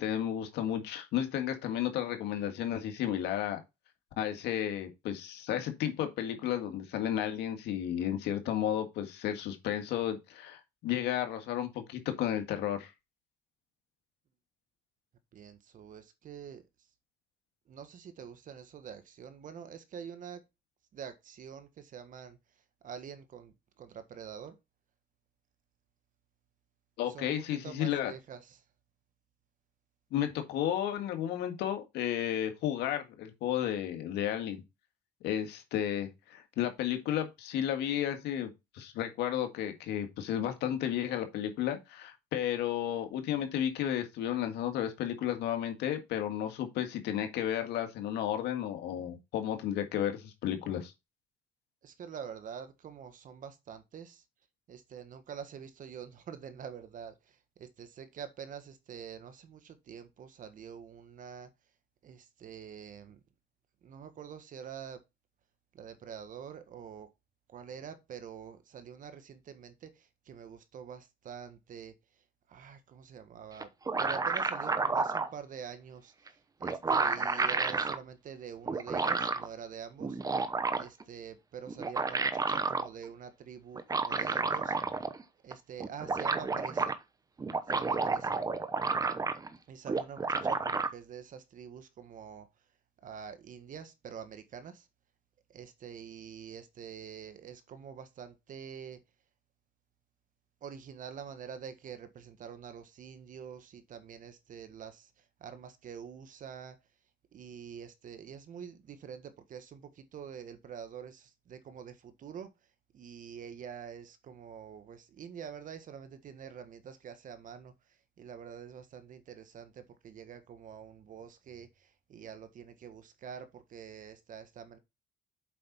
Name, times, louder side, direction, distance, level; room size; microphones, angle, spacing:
voice 1, 0.0-3.6 4.2-12.9 27.0-28.1 30.1-34.6 35.2-38.5 38.7-50.9, left 10 dB, 85° left, 1.9 m, -33 dB
voice 2, 15.3-16.7 17.7-20.4 20.9-22.4 22.8-24.6 27.1-28.6 51.8-54.2 54.7-61.5 62.0-63.2 63.8-65.0 65.7-67.1 67.5-72.2 72.5-73.7 74.0-80.2 80.7-84.8 85.4-87.0 87.7-88.4 89.7-92.5 93.0-94.9 95.5-99.0 100.6-106.8 107.3-112.5 112.9-124.8, right 7 dB, 50° right, 1.5 m, -46 dB
sound 1, 73.6-75.3 76.3-76.4 76.6-78.0 78.7-79.5 80.0-81.0 81.7-82.9 83.8-85.2 85.5-85.6 85.8-87.0 87.4-89.6 89.9-90.9, right 4 dB, 20° right, 0.9 m, -30 dB
7.6 x 5.3 x 4.1 m
cardioid pair, 110°, 17 cm